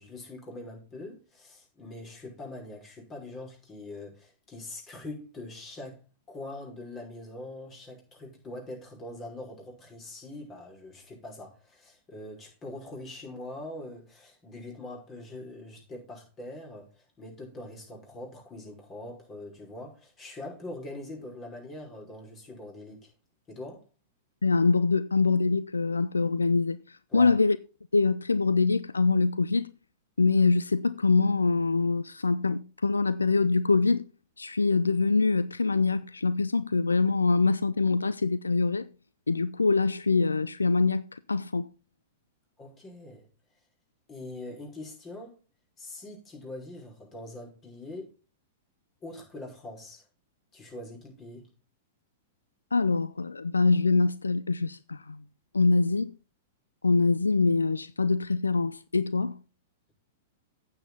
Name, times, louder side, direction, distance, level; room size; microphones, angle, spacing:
voice 1, 0.0-23.1 23.5-23.8 27.1-27.4 42.6-43.3 44.1-45.4 45.8-48.1 49.0-50.0 50.5-51.5, left 2 dB, 25° left, 5.5 m, -43 dB
voice 2, 24.4-27.6 27.9-29.7 30.2-34.0 34.4-38.9 39.3-41.7 52.7-55.2 55.5-56.1 56.8-59.4, left 4 dB, 90° left, 0.4 m, -24 dB
8.9 x 7.4 x 5.6 m
hypercardioid pair, 105°, 0 cm